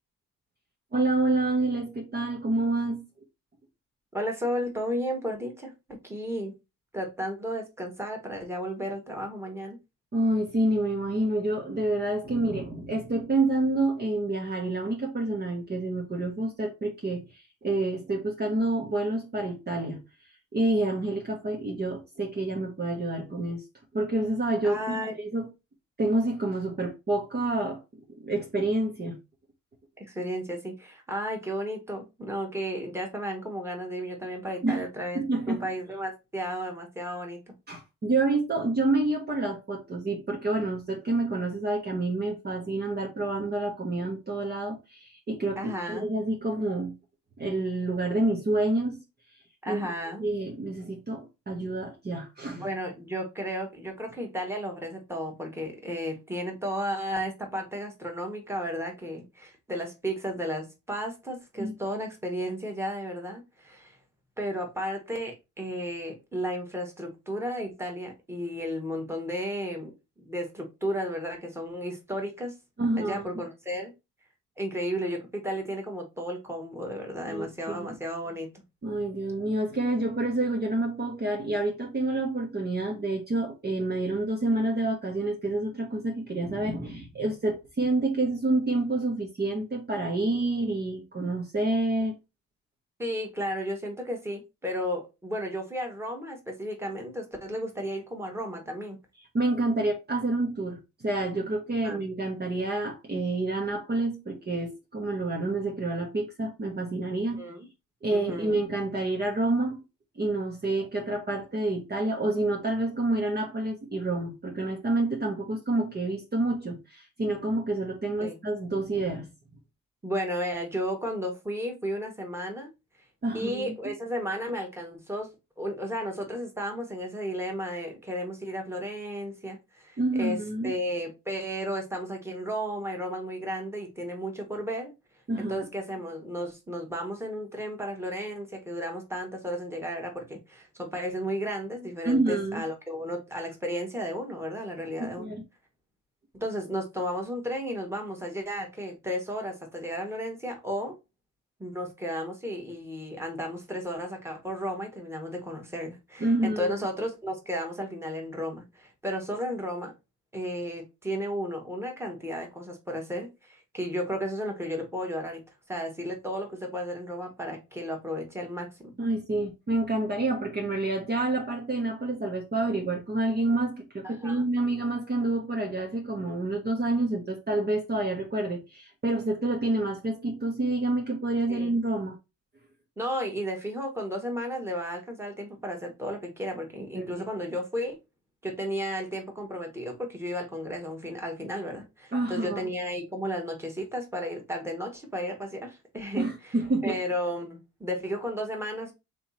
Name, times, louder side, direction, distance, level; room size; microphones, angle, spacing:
voice 1, 0.9-3.0 10.1-20.0 20.5-23.6 23.9-25.5 26.0-27.8 28.2-29.2 34.6-34.8 35.1-35.7 37.7-47.0 47.4-49.0 49.7-49.9 50.2-52.6 61.6-61.7 72.8-73.3 77.3-77.9 78.8-92.1 99.3-107.5 108.0-109.8 110.2-119.3 123.2-123.7 130.0-130.7 135.3-135.7 142.0-142.6 145.0-145.4 156.2-156.7 169.0-182.1 186.9-187.1 192.1-192.7 196.2-197.0, right 2 dB, 35° right, 1.1 m, -28 dB
voice 2, 4.1-5.7 6.0-6.5 6.9-9.8 24.6-25.1 30.0-37.5 45.5-46.1 49.6-50.2 52.5-64.0 64.4-69.9 70.2-72.5 73.0-73.9 74.6-78.5 93.0-99.0 101.8-102.0 107.4-107.7 108.1-108.6 118.2-118.4 120.0-122.7 123.3-125.3 125.6-130.4 130.6-134.9 135.4-145.3 146.3-150.9 151.6-159.9 160.3-165.4 165.7-168.9 174.0-174.4 181.5-181.7 183.0-188.0 188.4-196.3 196.8-198.9, equal, 10° right, 1.6 m, -33 dB
3.4 x 3.1 x 4.1 m
cardioid pair, 90°, 30 cm